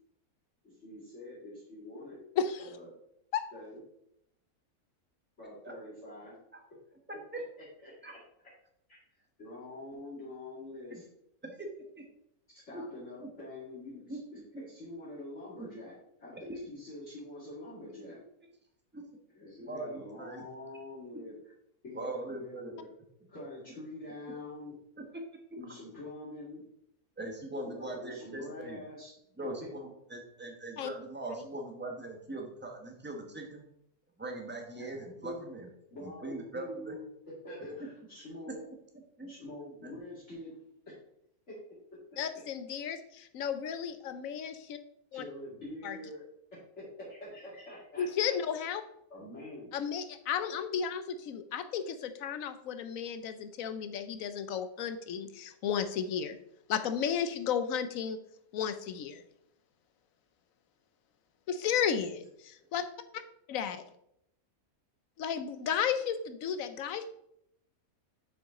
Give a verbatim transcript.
She said that she wanted uh, stay about thirty-five. Long, long list. Stopping up thing. She wanted a lumberjack. I think she said she wants a lumberjack. It's a long list. Cut a tree down. Do some plumbing. And she wanted to go out there and kill grass. No, she wanted and, and, and hey, them all. She wanted to go out there and kill the then kill the chicken, bring it back in and pluck him in. And clean the feathers. Smoke, smoke brisket. Ducks and deers. No, really, a man should want to argue. He should know how. A man. A man. I don't. I'm be honest with you. I think it's a turnoff when a man doesn't tell me that he doesn't go hunting once a year. Like a man should go hunting once a year. I'm serious. Like that. Like guys used to do that. Guys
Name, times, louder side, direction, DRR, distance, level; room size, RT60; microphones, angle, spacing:
voice 1, 0.6-2.2 2.6-2.9 3.5-3.8 5.4-6.4 7.6-8.2 8.9-11.1 12.5-18.2 19.3-21.3 21.8-22.9 23.3-24.7 25.6-26.6 27.6-29.1 29.4-29.5 35.2-35.5 35.9-37.1 37.4-38.6 39.3-40.6 40.9-41.0 41.5-41.6 42.1-42.2 45.1-46.2 46.5-48.3 49.1-49.7 61.6-62.2, left 2 dB, 50° left, -9 dB, 2.6 m, -45 dB
voice 2, 2.4-2.7 3.3-3.4 30.8-30.9 42.2-44.8 45.1-45.2 45.8-46.0 48.0-48.8 49.7-56.4 56.7-58.2 58.5-59.2 61.5-62.2 62.7-62.8 63.5-63.8 65.2-67.0, left 7 dB, 70° left, 10 dB, 1.0 m, -33 dB
voice 3, 19.6-20.4 22.0-22.7 25.0-25.1 27.2-28.8 29.4-33.6 34.2-35.7 36.0-37.0 39.2-39.3, right 2 dB, 10° right, 1 dB, 1.1 m, -41 dB
6.9 x 6.3 x 3.7 m, 0.75 s
omnidirectional pair, 1.6 m